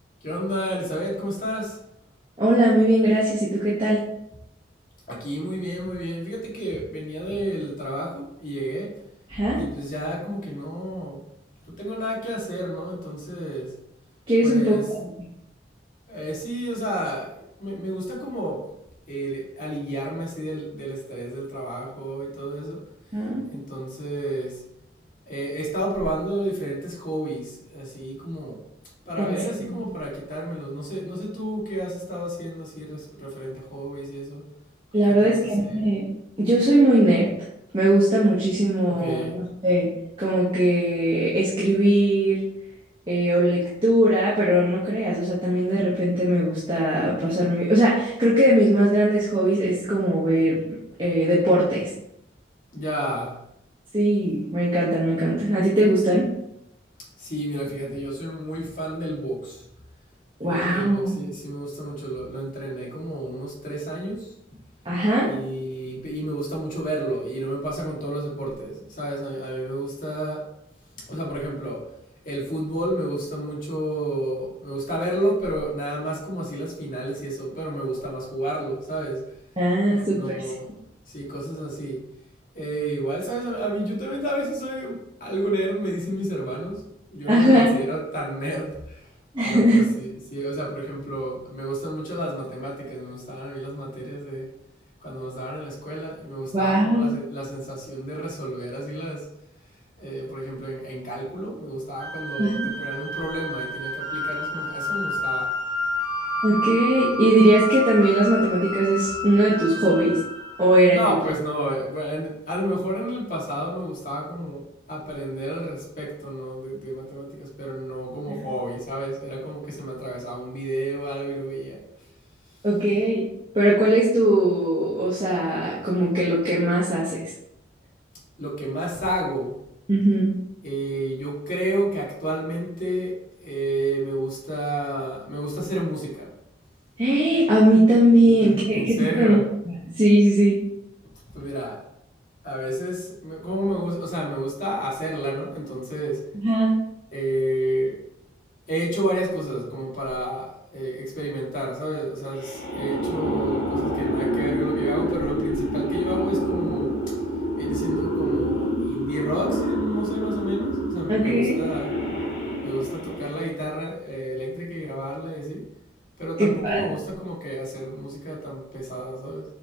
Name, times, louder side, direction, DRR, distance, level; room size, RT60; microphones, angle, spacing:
voice 1, 0.2-1.8 5.1-9.0 9.6-11.2 11.8-13.8 14.4-14.8 16.1-18.7 19.1-22.8 23.5-24.6 25.3-28.6 29.1-34.4 35.1-35.4 35.7-35.9 38.9-39.4 52.7-53.4 57.2-59.6 60.4-64.3 65.3-70.4 71.1-71.9 72.2-79.3 79.9-80.7 81.1-82.1 82.5-86.8 87.1-89.1 89.4-94.5 95.0-99.3 100.0-105.6 110.9-121.8 128.4-129.6 130.6-136.3 138.2-139.5 141.3-141.8 142.4-146.3 147.1-148.0 148.7-156.9 157.6-161.9 162.6-165.6 166.2-169.5, right 1 dB, 45° left, -4 dB, 2.7 m, -30 dB
voice 2, 2.4-4.0 9.3-9.6 14.3-14.8 23.1-23.4 29.2-29.3 29.6-29.8 34.9-36.1 36.4-37.2 37.7-39.9 40.2-42.4 43.1-50.6 51.0-51.9 53.9-56.3 60.4-61.2 64.9-65.3 79.6-80.3 87.3-87.7 89.3-89.8 96.5-97.1 102.4-102.7 106.4-110.2 110.6-111.1 122.6-123.2 123.5-127.1 129.9-130.3 137.0-139.4 139.7-140.6 146.3-146.7 161.1-161.6 166.4-166.8, right 1 dB, 30° right, -7 dB, 1.8 m, -20 dB
sound 1, 102.0-111.2, equal, 70° right, 2.3 m, -30 dB
horror Ghost low-pitched sound, 152.4-163.5, equal, 60° left, 2.6 m, -27 dB
7.3 x 7.1 x 3.3 m, 0.79 s
head